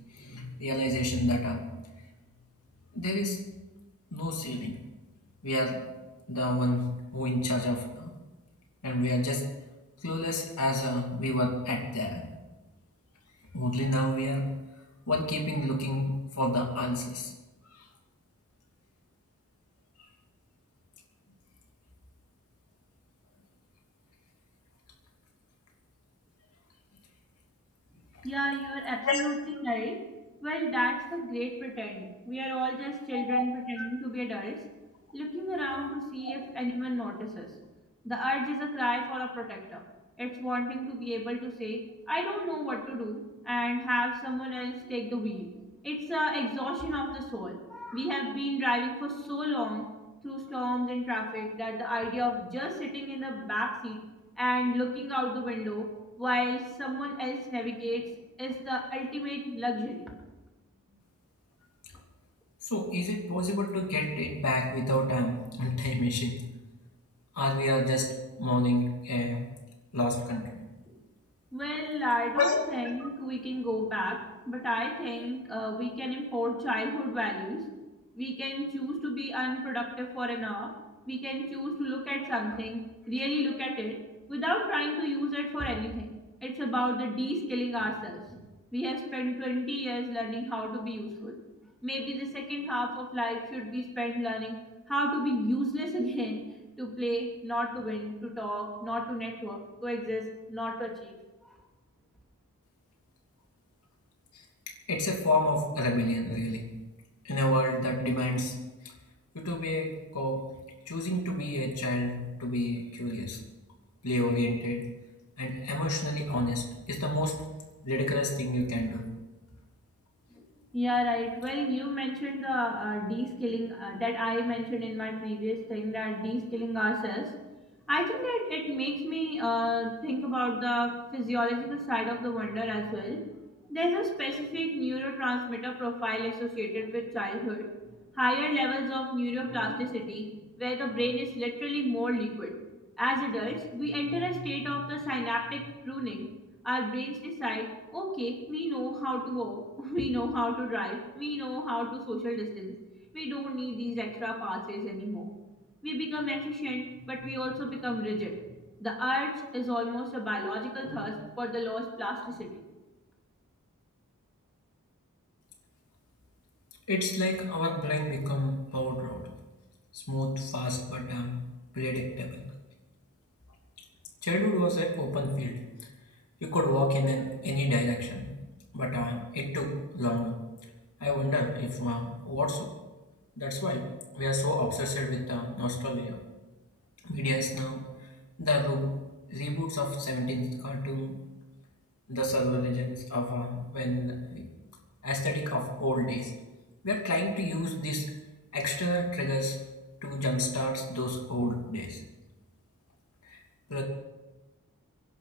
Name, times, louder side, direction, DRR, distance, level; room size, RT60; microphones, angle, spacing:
voice 1, 0.0-1.7 2.9-3.4 4.1-4.8 5.4-5.8 6.3-8.1 8.8-9.4 10.0-12.3 13.5-14.5 15.1-17.3 17.7-17.9 29.0-29.2 33.1-33.4 36.2-36.3 62.6-66.5 67.4-69.5 69.9-70.6 72.3-72.6 104.3-104.4 104.9-106.7 107.2-108.9 109.3-110.5 110.9-113.4 114.0-114.9 115.4-117.4 117.8-119.1 121.5-121.6 166.9-169.3 169.9-171.4 171.7-172.5 174.2-175.6 176.4-178.4 178.7-180.4 181.0-182.7 183.4-183.8 184.1-186.2 187.0-187.8 188.4-189.0 189.3-191.2 192.1-194.4 195.0-196.3 196.8-198.1 198.5-199.6 200.0-202.0 203.2-203.4 203.7-203.8, left 1 dB, 85° left, 1 dB, 2.8 m, -30 dB
voice 2, 28.2-30.0 30.4-34.6 35.1-37.5 38.0-39.8 40.2-41.8 42.1-45.5 45.8-49.9 50.2-54.0 54.4-55.9 56.2-60.1 71.5-77.6 78.1-80.7 81.1-82.8 83.1-84.0 84.3-86.1 86.4-88.4 88.7-91.4 91.8-94.5 94.9-96.4 96.8-101.2 120.7-127.3 127.9-133.2 133.7-137.7 138.1-140.3 140.6-142.5 143.0-146.3 146.6-152.7 153.1-155.3 155.8-158.4 158.8-162.5, equal, ahead, -2 dB, 2.9 m, -32 dB
27.5 x 11.0 x 4.2 m, 1.1 s
head